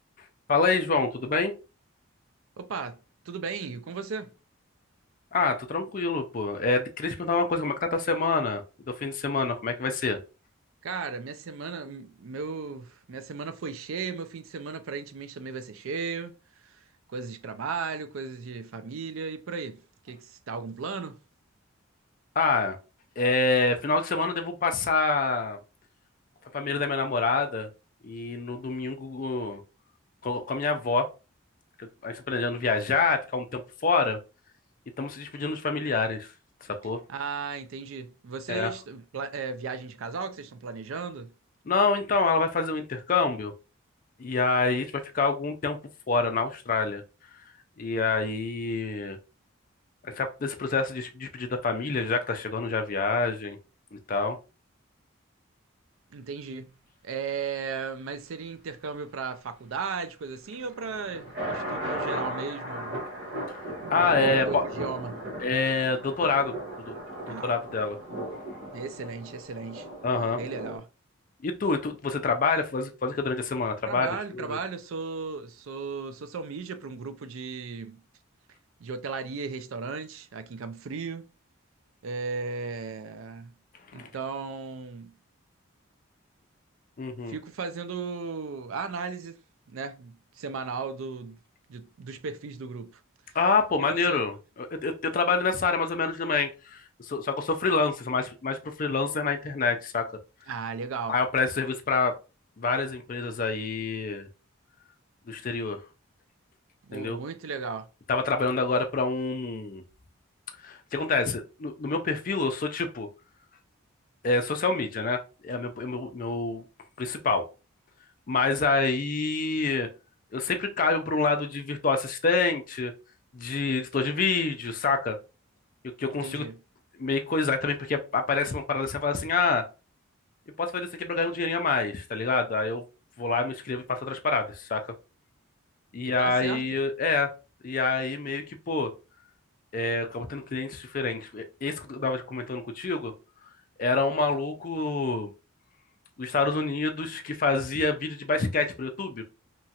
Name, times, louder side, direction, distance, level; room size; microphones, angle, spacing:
voice 1, 0.5-1.5 5.3-10.2 22.4-22.8 23.2-25.6 26.5-27.7 28.0-29.6 30.2-31.1 31.8-34.2 35.0-36.3 36.6-37.0 38.5-38.7 41.7-43.5 44.2-45.8 46.1-47.0 47.8-49.2 50.0-53.6 53.9-54.4 63.9-64.6 65.4-66.9 67.4-68.0 70.0-70.4 71.4-74.1 74.3-74.6 83.9-84.1 87.0-87.3 93.3-94.3 94.6-100.1 101.1-102.2 102.6-104.3 105.3-105.8 106.9-107.2 108.1-109.8 110.6-113.1 114.2-116.6 117.0-117.5 118.3-119.9 120.3-122.9 123.3-125.2 125.8-126.5 127.0-129.6 130.6-132.8 133.2-134.9 135.9-137.3 137.6-138.9 139.7-143.1 143.8-145.3 146.2-149.2, left 4 dB, 40° left, 0.4 m, -27 dB
voice 2, 2.6-3.0 3.3-4.3 10.8-16.3 16.6-16.8 17.1-19.8 20.1-21.2 37.1-41.3 56.1-63.0 64.3-65.2 67.2-67.5 68.7-69.9 70.4-70.8 73.9-78.0 78.8-81.3 82.0-83.5 83.9-85.1 87.3-89.4 89.7-91.4 91.7-93.0 93.8-94.2 100.5-101.2 106.8-107.9 126.1-126.6 136.0-136.7, right 5 dB, 75° right, 0.4 m, -36 dB
sound 1, 60.6-70.8, right 1 dB, 55° right, 1.1 m, -36 dB
2.9 x 2.4 x 2.8 m
head